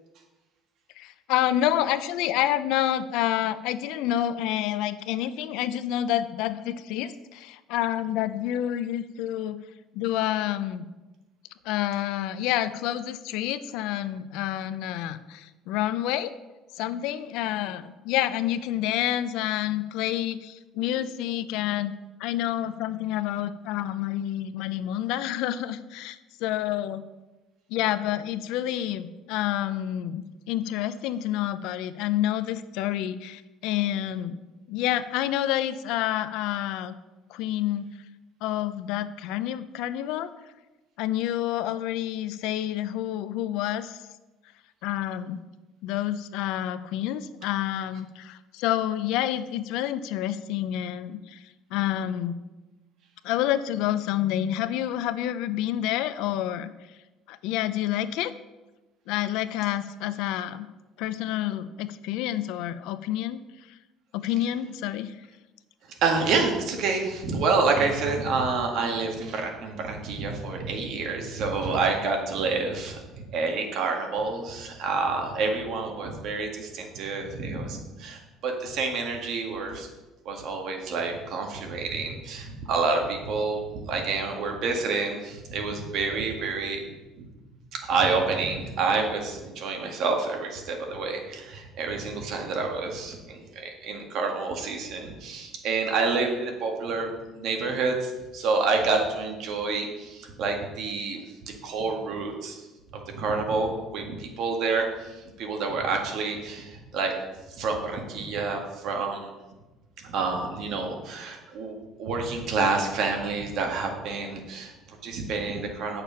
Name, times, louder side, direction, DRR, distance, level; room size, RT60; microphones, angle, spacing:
voice 1, 1.0-9.6 9.9-10.9 11.6-16.3 16.7-21.9 22.2-27.0 27.7-34.4 34.7-36.9 37.3-37.9 38.4-40.3 41.0-44.0 44.8-45.4 45.8-51.4 51.7-52.4 53.2-56.7 57.3-58.3 59.1-60.7 61.0-63.4 64.1-65.2, left 12 dB, 75° left, 13 dB, 0.5 m, -28 dB
voice 2, 66.0-79.9 80.3-86.8 87.2-87.3 87.8-97.1 97.4-102.6 102.9-107.1 107.6-109.4 110.0-116.0, right 4 dB, 50° right, 2 dB, 1.8 m, -28 dB
8.9 x 6.6 x 5.7 m, 1.1 s
cardioid pair, 165°, 0 cm